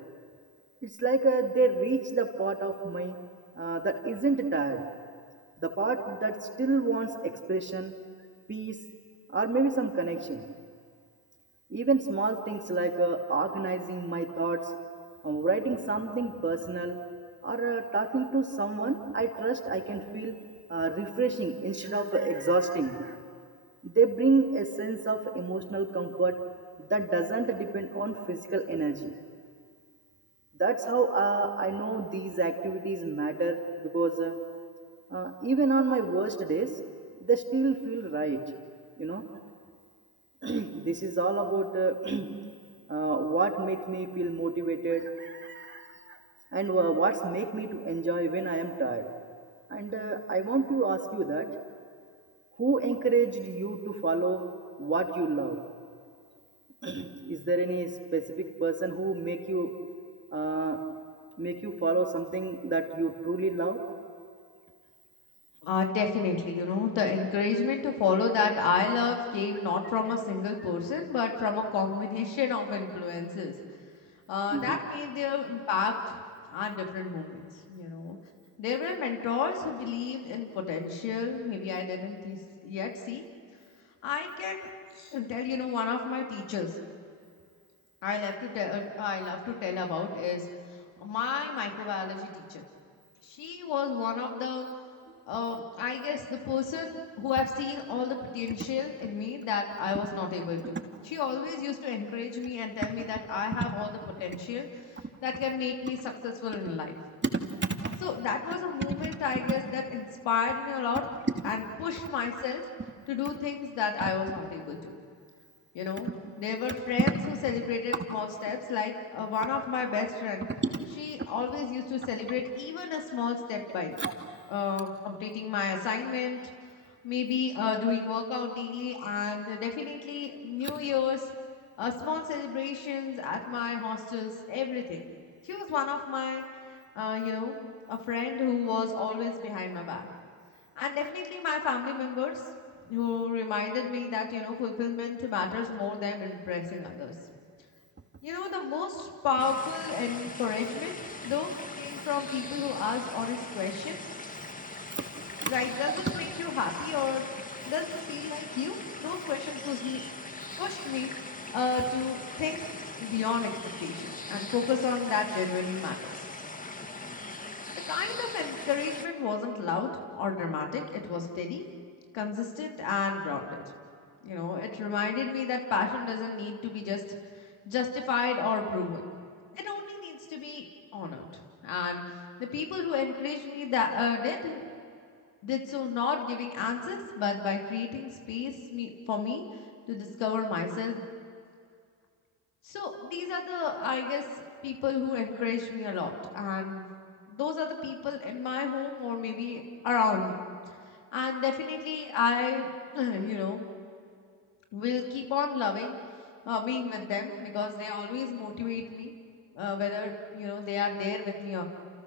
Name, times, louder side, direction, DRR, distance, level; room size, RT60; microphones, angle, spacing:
voice 1, 0.8-3.2 3.5-4.8 5.6-7.9 8.5-8.7 9.3-10.5 11.7-14.6 15.2-17.0 17.4-20.3 20.7-23.2 23.8-26.3 26.8-29.1 30.6-34.4 35.1-36.7 37.2-38.4 39.0-39.2 40.4-42.3 42.9-46.2 46.5-49.1 49.7-51.5 52.6-54.4 54.8-55.6 56.8-59.7 60.3-60.8 61.4-63.8 74.5-74.8 107.6-107.8 124.0-124.1 130.6-130.7 154.9-155.0 155.4-155.5 155.9-156.0, right 3 dB, 25° right, 3 dB, 2.9 m, -28 dB
voice 2, 65.6-73.5 74.3-76.2 76.5-78.2 78.6-83.2 84.0-84.7 85.0-86.7 88.0-90.4 91.0-92.6 93.2-94.7 95.3-104.7 104.9-106.9 108.0-111.0 111.4-112.6 113.1-115.0 115.7-116.1 116.4-120.5 121.0-124.0 124.5-126.4 127.0-131.3 131.8-135.1 135.4-136.4 136.9-140.1 140.8-142.4 142.9-147.1 148.2-151.0 151.2-154.0 155.5-157.2 157.7-160.1 160.6-161.1 161.5-162.6 163.0-166.0 167.7-171.7 172.1-173.6 174.2-179.0 179.5-180.6 180.9-184.6 185.4-189.4 189.9-191.0 192.6-194.2 194.6-196.9 197.3-200.4 201.1-202.7 202.9-203.6 204.7-206.0 206.5-209.1 209.5-211.6, left 6 dB, 75° left, 3 dB, 3.0 m, -31 dB
sound 1, 149.4-169.1, left 2 dB, 15° left, 1.7 m, -41 dB
29.5 x 29.0 x 6.4 m, 2.2 s
hypercardioid pair, 60°, 46 cm